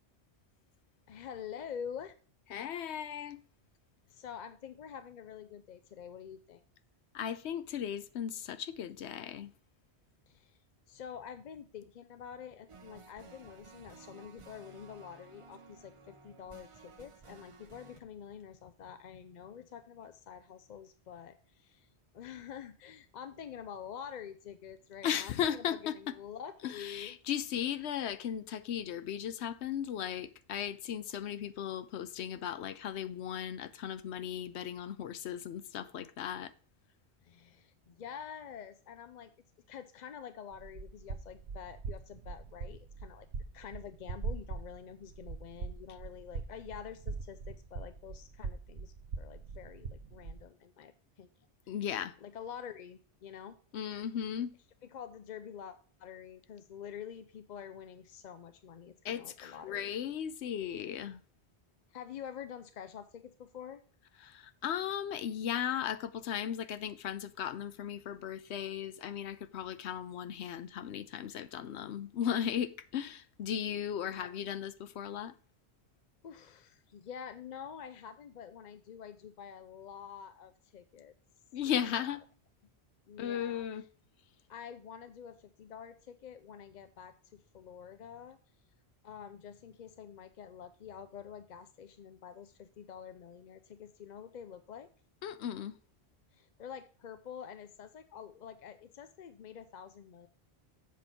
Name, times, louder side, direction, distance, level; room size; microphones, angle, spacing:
voice 1, 1.1-2.2 4.1-6.6 10.3-10.6 10.9-21.9 22.1-27.2 37.2-39.3 39.7-43.3 43.5-51.3 52.2-53.6 54.9-59.9 61.9-63.8 74.1-74.4 76.2-81.1 81.7-82.2 83.1-83.9 84.5-88.4 89.0-94.9 96.3-100.3, left 8 dB, 55° left, 0.5 m, -47 dB
voice 2, 2.5-3.4 7.1-9.5 25.0-26.1 26.6-36.5 51.7-52.1 53.7-54.5 59.0-61.2 64.2-75.3 81.5-82.2 83.2-83.8 95.2-95.7, left 9 dB, 85° left, 0.9 m, -36 dB
sound 1, 12.7-18.0, right 4 dB, 35° right, 0.7 m, -55 dB
sound 2, 40.5-50.4, right 4 dB, 80° right, 1.2 m, -42 dB
7.5 x 5.3 x 5.8 m
omnidirectional pair, 1.1 m